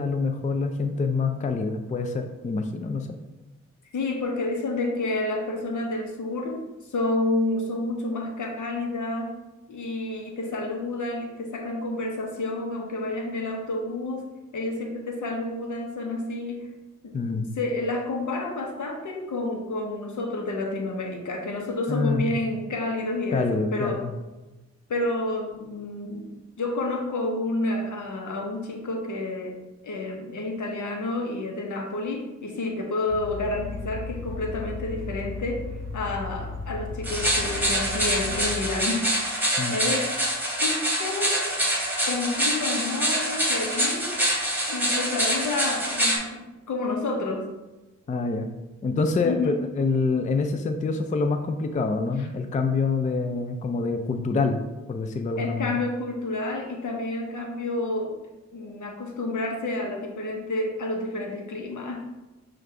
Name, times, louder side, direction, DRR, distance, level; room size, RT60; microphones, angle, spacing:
voice 1, 0.0-3.2 17.1-17.5 21.9-22.2 23.3-24.1 39.6-39.8 48.1-48.5 48.8-54.6 54.9-55.8, left 4 dB, 25° left, 6 dB, 0.4 m, -26 dB
voice 2, 3.9-6.6 6.9-9.4 9.7-14.3 14.5-16.8 17.1-17.2 17.6-24.1 24.9-40.1 40.6-41.5 42.1-44.2 44.7-47.5 49.2-49.6 52.2-52.3 55.4-58.2 58.5-62.0, left 2 dB, 70° left, 2 dB, 0.9 m, -30 dB
sound 1, 33.1-38.7, left 3 dB, 30° right, 0.9 m, -35 dB
sound 2, 37.0-46.2, equal, 5° right, 1.4 m, -25 dB
6.4 x 2.5 x 3.3 m, 1.1 s
cardioid pair, 70°, 31 cm